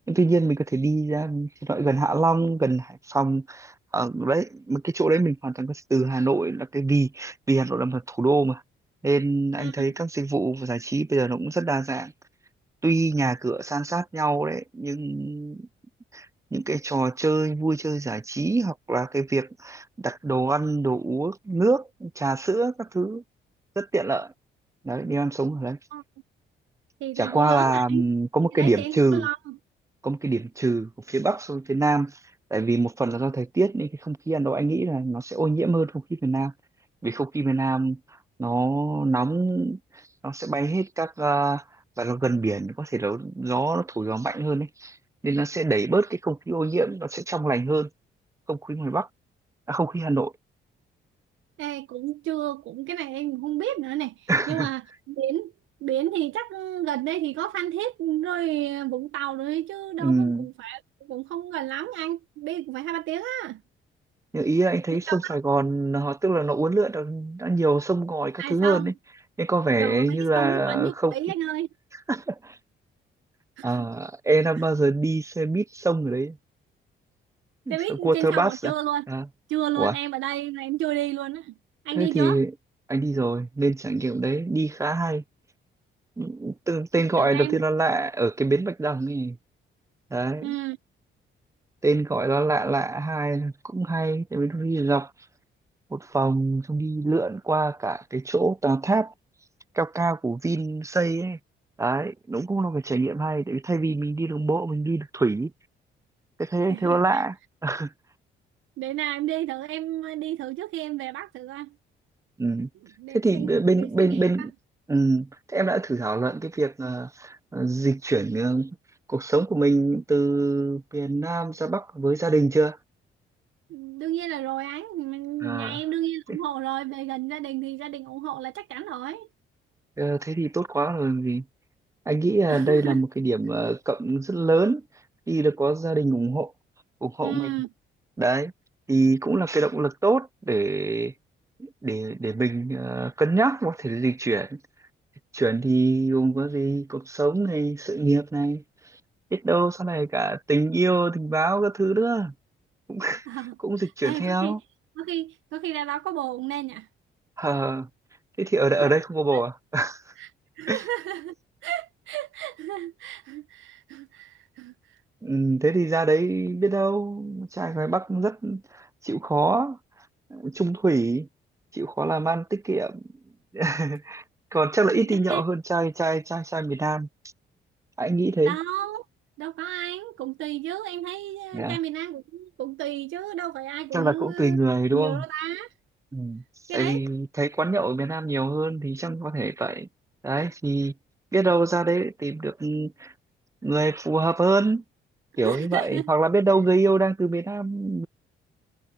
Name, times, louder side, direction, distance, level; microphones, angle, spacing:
voice 1, 0.0-8.6 9.0-12.1 12.8-15.7 16.1-16.3 16.5-23.2 23.8-24.3 24.8-25.8 27.2-29.3 30.0-32.2 32.5-36.5 37.0-38.0 38.4-39.8 40.2-41.6 42.0-45.0 45.2-47.9 48.5-49.1 49.7-50.3 54.3-54.7 60.0-60.5 64.3-68.9 69.4-71.1 72.1-72.6 73.6-76.4 77.7-78.7 79.1-79.2 79.8-79.9 81.9-82.5 82.9-85.2 86.2-89.4 90.1-90.6 91.8-95.1 95.9-99.1 99.7-101.4 101.8-105.5 106.4-107.4 107.6-107.9 112.4-112.7 113.1-114.5 114.9-118.8 119.1-122.8 125.4-125.8 130.0-131.4 132.1-134.8 135.3-136.5 137.0-137.5 138.2-138.5 138.9-141.1 141.6-144.6 145.3-148.6 149.3-152.3 152.9-153.3 153.6-154.6 157.4-157.9 158.4-160.0 160.7-160.8 165.2-169.8 170.3-171.3 171.7-173.0 173.5-174.2 174.5-177.1 178.0-178.6 181.5-181.8 183.9-185.2 186.1-186.4 186.7-189.9 190.2-190.9 191.3-193.1 193.6-194.8 195.4-198.1, right 3 dB, 15° right, 0.6 m, -24 dB
voice 2, 9.6-9.9 25.9-26.0 27.0-28.0 28.5-29.6 51.6-54.8 55.1-55.5 55.8-63.6 65.1-65.4 68.4-68.9 69.8-71.7 73.6-73.9 77.7-79.1 79.5-81.5 81.8-82.4 87.2-87.6 90.4-90.8 106.7-107.2 108.8-111.7 113.0-114.5 123.7-129.3 132.5-133.0 137.2-137.7 153.3-153.6 154.0-154.5 155.0-156.9 158.8-159.0 159.3-159.4 160.2-160.3 160.6-161.3 161.6-164.7 174.9-175.4 178.4-179.0 179.4-184.6 184.9-185.7 186.7-187.0 195.4-196.1, right 14 dB, 85° right, 0.8 m, -31 dB
cardioid pair, 90°, 20 cm